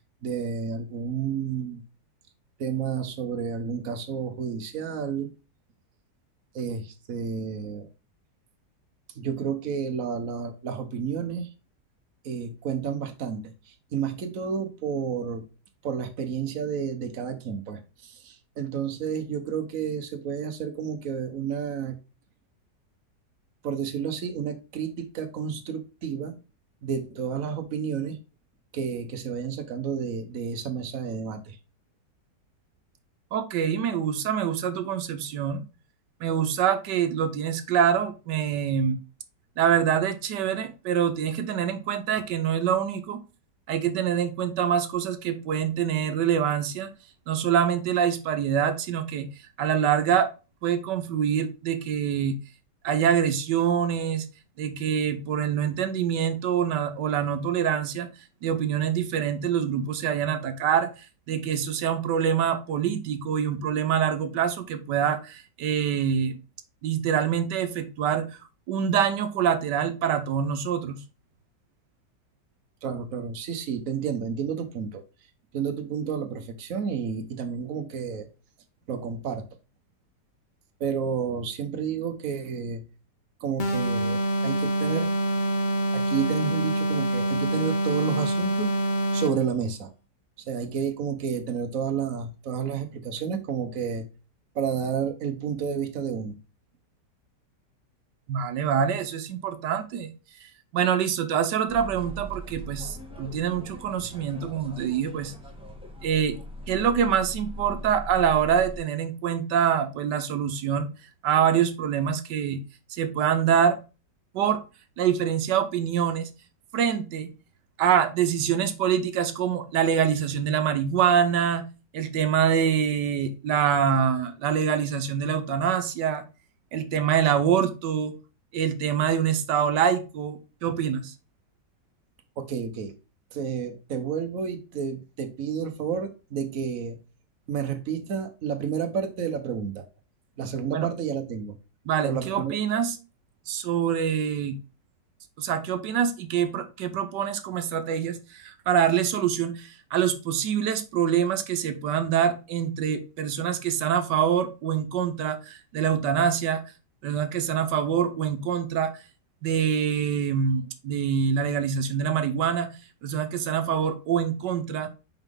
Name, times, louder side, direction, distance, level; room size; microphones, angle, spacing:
voice 1, 0.2-1.8 2.6-5.3 6.5-7.9 9.1-11.5 12.2-15.4 15.8-22.0 23.6-26.4 26.8-28.2 28.7-31.6 72.8-75.0 75.5-78.3 78.9-79.5 80.8-82.8 83.4-85.1 85.9-88.7 89.1-89.9 90.5-94.0 94.5-96.4 132.4-132.9 133.3-137.0 137.5-139.8 140.4-141.6 142.0-142.6, right 7 dB, 55° right, 1.3 m, -31 dB
voice 2, 33.3-35.6 36.2-39.0 39.6-43.2 43.7-46.9 47.3-49.3 49.6-50.3 50.6-52.4 52.8-54.3 54.6-58.1 58.4-66.4 66.8-68.4 68.7-71.0 98.3-100.1 100.4-105.3 106.0-106.4 106.7-110.9 111.2-112.6 112.9-113.8 114.3-114.6 115.0-116.3 116.7-117.3 117.8-121.7 121.9-126.2 126.7-128.1 128.5-131.1 140.7-140.9 141.9-143.0 143.5-144.6 145.4-156.6 157.0-158.9 159.4-162.7 163.0-164.9, right 8 dB, 90° right, 1.4 m, -25 dB
sound 1, 83.6-89.5, right 1 dB, 60° left, 0.5 m, -26 dB
sound 2, 101.7-108.8, equal, 5° right, 1.1 m, -40 dB
5.7 x 5.0 x 3.7 m
omnidirectional pair, 1.8 m